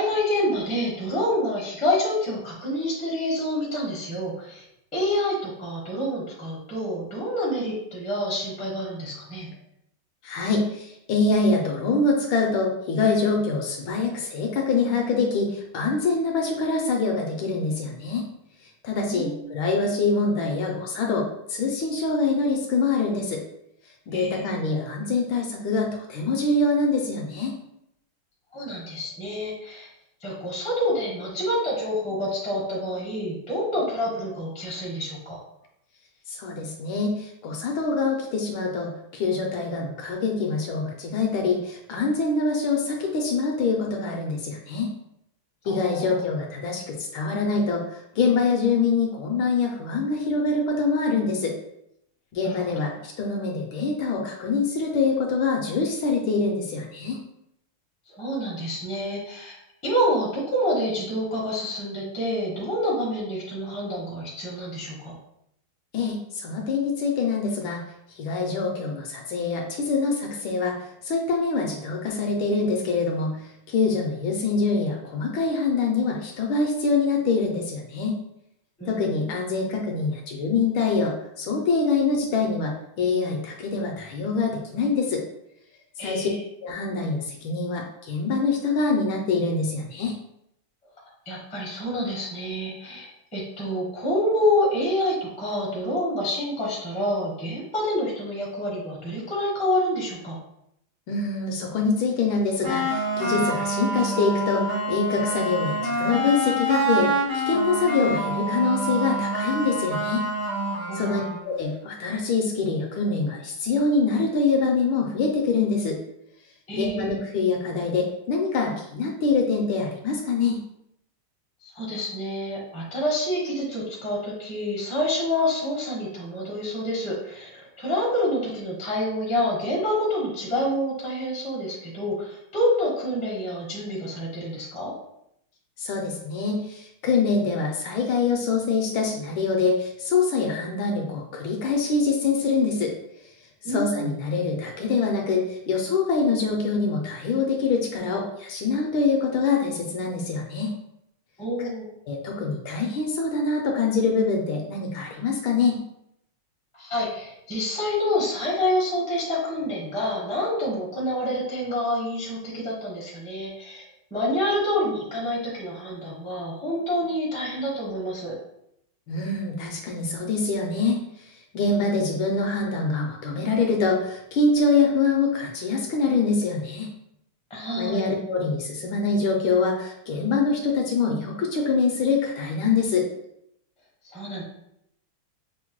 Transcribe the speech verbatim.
災害現場でドローンが被害状況を確認している映像を見たんですよ。エーアイ とかドローンを使うと、どんなメリットや心配があるんですかね？はい。エーアイ やドローンを使うと被害状況を素早く正確に把握でき、安全な場所から作業ができるんですよね。ただし、うん。プライバシー問題や誤作動、通信障害のリスクもあるんです。データ管理ええ、や安全対策がとても重要なんですよね。そうなんですね。じゃあ、誤作動で間違った情報が伝わった場合、どんなトラブルが起きやすいんでしょうか？そうですね。誤作動が起きてしまうと、救助隊が向かうべき場所を間違えたり、安全な場所を避けてしまうということがあるんですよね。被害状況があ正しく伝わらないと、現場や住民に混乱や不安が広がることもあるんです。あ、な現場でるほど。は人の目でデータを確認するということが重視されているんですよね。そうなんですね。今はどこまで自動化が進んでて、どんな場面で人の判断が必要なんでしょうか？ええ、その点についてなんですが、被害状況の撮影や地図の作成は、そういった面は自動化されているんですけれども、救助の優先順位や細かい判断には人が必要になっているんですよね。う特にん。安全確認や住民対応、想定外の事態には エーアイ だけでは対応ができないんです。最終ええ、的な判断や責任は現場の人が担っているんですよね。やっぱりそうなんですね。えっと、今後 エーアイ とかドローンが進化したら、現場での人の役割はどれくらい変わるんでしょうか？うーん、そこについてなんですが、技術が進化していくと遠隔作業や自動分析が増え、危険な作業が減る可能性が高いんですよね。その一あ方で、新しいスキルや訓練が必要になるという場面も増えてくるんです。ー現場の工夫ええ、や課題で何か気になっている点ってありますかね？そうですね。新しい技術を使うとき、最初は操作に戸惑いそうです。トラブルの時の対応や現場ごとの違いも大変そうですけど、どんな訓練や準備がされてるんですか？そうですね。訓練では災害を想定したシナリオで操作や判断力を繰り返し実践するんです。う操作にん。慣れるだけではなく、予想外の状況にも対応できる力を養うということが大切なんですよね。おー。えー特に大変そうだなと感じる部分って何かありますかね？はい。実際の災害を想定した訓練が何度も行われる点が印象的だったんですよね。マニュアル通りにいかない時の判断は本当に大変だと思います。うん、確かにそうですよね。現場で自分の判断が求められると、緊張や不安を感じやすくなるんですよね。マニュアル通はい。りに進まない状況は、現場の人たちもよく直面する課題なんです。そうなん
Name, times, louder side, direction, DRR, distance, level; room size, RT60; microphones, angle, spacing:
voice 1, 0.0-4.6 4.9-9.5 19.0-19.4 24.1-24.5 28.5-29.9 30.2-35.4 45.6-46.2 52.4-52.9 58.2-59.5 59.8-65.1 78.8-79.3 86.0-86.4 91.3-100.4 110.9-111.3 116.7-117.2 121.6-134.9 143.6-144.1 151.4-151.9 156.7-163.8 164.1-168.3 177.5-178.1 184.0-184.4, left 1 dB, 10° left, -5 dB, 0.3 m, -27 dB
voice 2, 10.2-18.2 18.8-23.4 24.1-27.5 36.3-44.9 45.7-51.5 52.3-57.2 65.9-67.8 68.2-70.7 71.0-73.4 73.7-78.1 78.9-85.2 86.0-86.3 86.6-90.2 101.1-107.1 107.3-110.3 110.9-116.0 116.7-120.6 135.8-142.9 143.6-150.7 151.6-151.7 152.1-155.8 169.1-171.0 171.5-176.9 177.8-183.0, left 4 dB, 75° left, 1 dB, 1.2 m, -24 dB
sound 1, 102.6-111.4, right 1 dB, 85° right, 2.6 m, -27 dB
5.6 x 2.1 x 2.9 m, 0.77 s
omnidirectional pair, 2.4 m